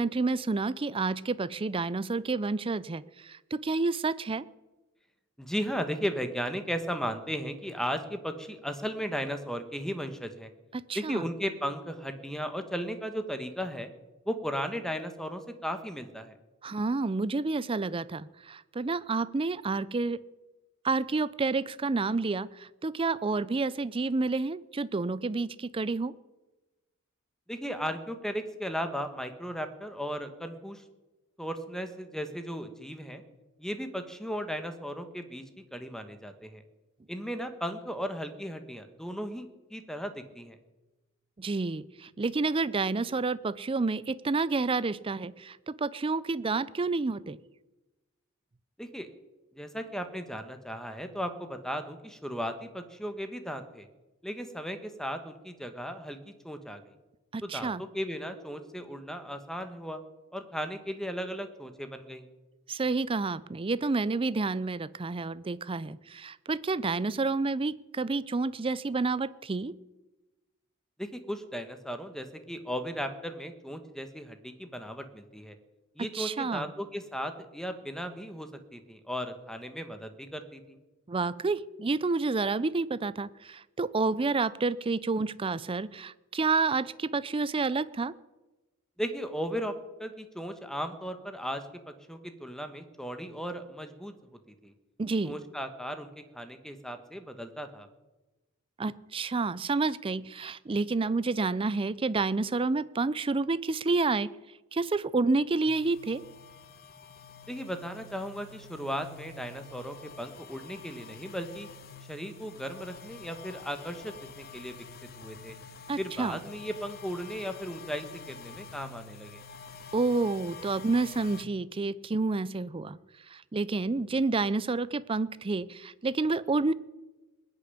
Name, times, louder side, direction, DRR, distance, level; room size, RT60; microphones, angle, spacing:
voice 1, 0.0-4.4 10.7-11.2 16.6-20.2 20.8-26.1 41.4-47.4 57.3-57.8 62.7-69.7 76.1-76.6 81.1-88.1 95.0-95.4 98.8-104.3 104.7-106.2 115.9-116.4 119.9-123.0 123.3-126.7, right 3 dB, 25° right, 18 dB, 0.4 m, -29 dB
voice 2, 5.4-10.5 10.9-13.9 14.3-16.4 27.5-30.8 31.4-33.2 33.6-36.6 37.1-40.6 48.8-49.1 49.5-53.9 54.2-56.9 57.4-60.0 60.3-62.3 71.0-75.6 75.9-80.8 89.0-89.7 90.0-94.1 94.5-94.7 95.2-97.9 107.5-111.7 112.1-114.7 115.1-115.6 116.0-119.4, equal, ahead, 8 dB, 1.2 m, -36 dB
sound 1, 105.7-121.4, left 5 dB, 45° left, 0.9 m, -48 dB
20.5 x 6.8 x 9.6 m, 1.1 s
head